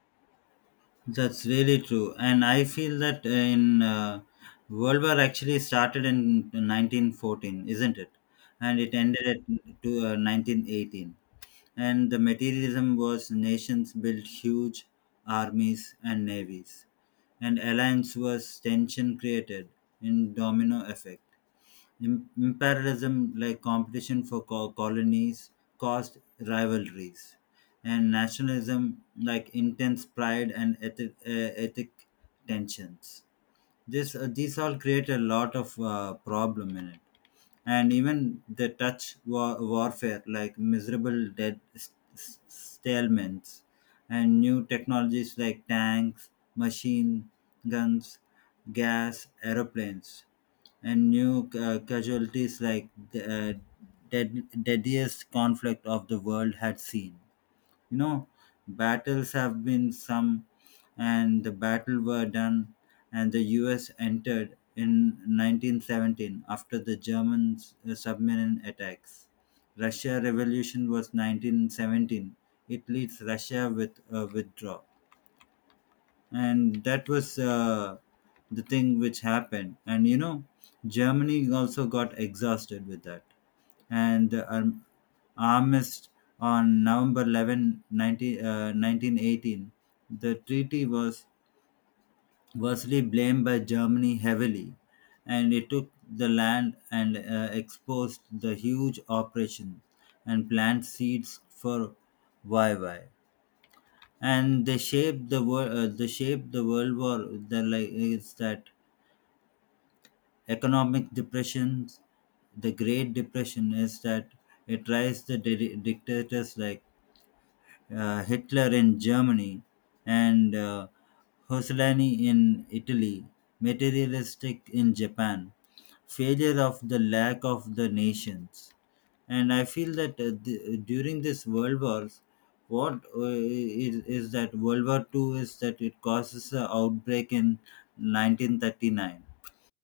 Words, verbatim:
That's really true, and I feel that in uh, World War actually started in nineteen fourteen, isn't it? And it ended at to, uh, nineteen eighteen. And the materialism was nations built huge armies and navies, and alliance was tension created in domino effect. Im- imperialism, like competition for co- colonies, caused rivalries, and nationalism, like intense pride and ethic, uh, ethic tensions. This uh, these all create a lot of uh, problem in it, and even the touch war- warfare, like miserable dead s- s- stalemates, and new technologies like tanks, machine guns, gas, aeroplanes, and new uh, casualties like the uh, dead, deadliest conflict of the world had seen. You know, battles have been some, and the battle were done, and the U S entered in nineteen seventeen after the German uh, submarine attacks. Russia revolution was nineteen seventeen. It leads Russia with uh, withdraw, and that was uh, the thing which happened. And you know, Germany also got exhausted with that, and the um, armist on November eleventh, nineteen, uh, nineteen eighteen, the treaty was was blamed by Germany heavily, and it took the land and uh, exposed the huge operation and plant seeds for Y Y. And they shaped the world. Uh, they shaped the World War. The like is that economic depressions, the Great Depression is that it raised the di- dictators like uh, Hitler in Germany and uh, Mussolini in Italy, materialistic in Japan, failure of the lack of the nations. And I feel that uh, the, during this World Wars, what uh, is, is that World War Two is that it causes an outbreak in nineteen thirty-nine,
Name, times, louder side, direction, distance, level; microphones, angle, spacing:
voice 1, 1.1-8.1 8.6-11.1 11.8-14.8 15.3-16.6 17.4-19.7 20.0-21.2 22.0-25.5 25.8-26.1 26.4-27.3 27.8-31.9 32.5-33.2 33.9-37.0 37.7-41.9 42.2-43.6 44.1-46.1 46.6-47.3 47.6-48.2 48.7-50.2 50.8-53.6 54.1-57.2 57.9-58.2 58.7-60.4 61.0-62.7 63.1-69.0 69.8-72.3 72.7-74.8 76.3-78.0 78.5-80.4 80.8-83.2 83.9-84.8 85.4-86.0 86.4-89.7 90.1-91.2 92.5-94.7 95.3-99.8 100.3-101.4 101.6-101.9 102.4-103.1 104.2-108.6 110.5-112.0 112.6-114.3 114.7-116.8 117.9-119.6 120.1-120.9 121.5-123.3 123.6-125.5 126.1-128.7 129.3-132.1 132.7-139.2, left 40 dB or more, 50° left, 6.8 m, -29 dB
supercardioid pair, 135°, 44 cm